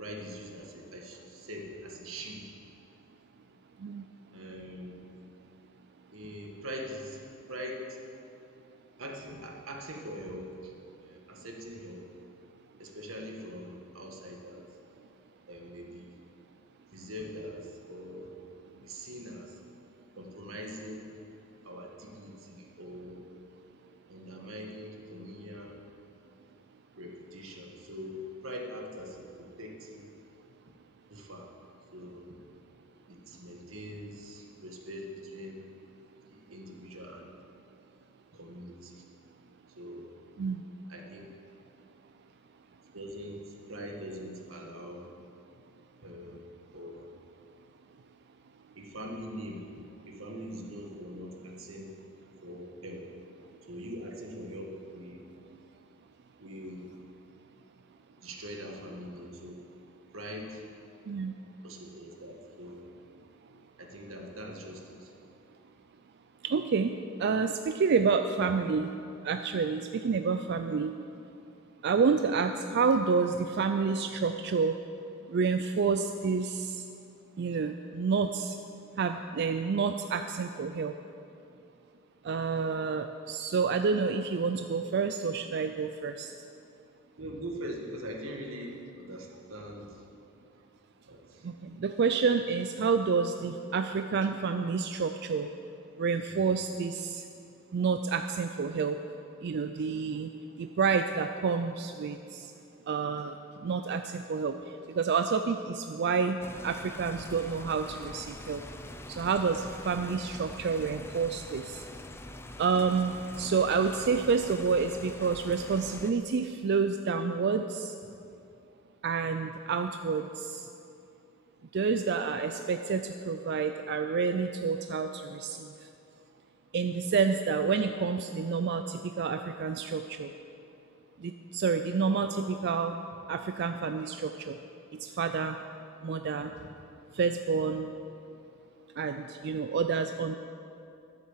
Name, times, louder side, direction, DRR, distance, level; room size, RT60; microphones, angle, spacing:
voice 1, 0.0-2.5 3.5-3.6 4.3-5.1 6.1-8.0 9.0-10.7 11.0-12.1 12.8-14.6 15.5-16.2 16.9-18.3 18.6-19.6 20.2-21.1 21.6-23.2 24.1-25.8 27.0-30.1 31.1-31.5 31.9-32.3 33.1-35.6 36.3-37.3 38.3-39.0 39.8-40.1 40.9-41.3 42.9-45.1 46.0-46.5 46.7-47.1 48.7-49.6 50.0-51.9 52.4-53.1 53.7-55.2 56.4-57.0 58.2-59.6 60.1-60.6 61.6-63.0 63.8-65.1 87.2-90.0 91.1-92.0 96.3-96.5 136.4-136.7, equal, 90° right, 1 dB, 1.7 m, -43 dB
voice 2, 66.4-68.9 69.2-70.9 71.8-74.7 75.3-76.8 77.4-78.6 79.0-80.9 82.2-86.3 91.4-95.5 96.0-97.2 97.7-99.0 99.4-100.3 100.6-102.5 102.9-103.3 103.6-104.5 104.9-106.4 106.6-108.6 109.1-111.8 112.6-117.9 119.0-120.6 121.7-125.7 126.7-130.3 131.2-132.9 133.3-134.6 134.9-135.6 136.0-136.5 137.2-137.9 139.0-140.4, right 5 dB, 55° right, 7 dB, 0.4 m, -29 dB
sound 1, 106.4-116.1, left 1 dB, 10° left, 0.4 m, -45 dB
12.0 x 7.4 x 7.3 m, 2.6 s
head